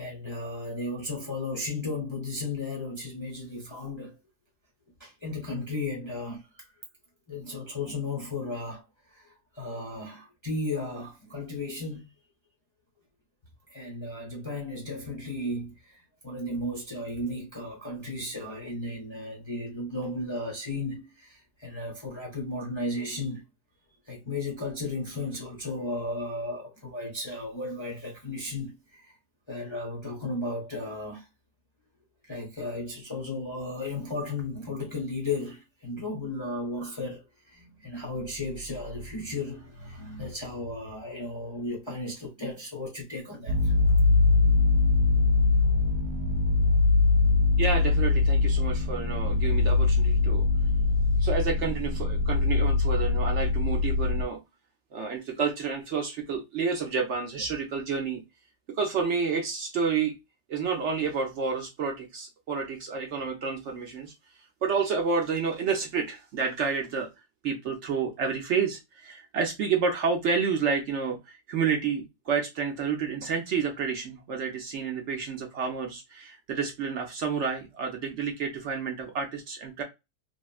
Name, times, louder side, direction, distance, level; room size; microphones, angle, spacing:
voice 1, 0.0-4.2 5.0-6.7 7.3-12.1 13.7-23.5 24.1-29.2 29.5-31.3 32.2-43.7, left 2 dB, 30° left, 0.6 m, -35 dB
sound 1, 43.5-54.2, left 3 dB, 80° right, 1.1 m, -23 dB
voice 2, 47.6-50.5 51.2-54.4 54.9-58.2 58.7-60.1 60.5-67.1 67.4-79.8, right 5 dB, 60° right, 0.8 m, -30 dB
3.5 x 2.1 x 2.3 m
omnidirectional pair, 1.6 m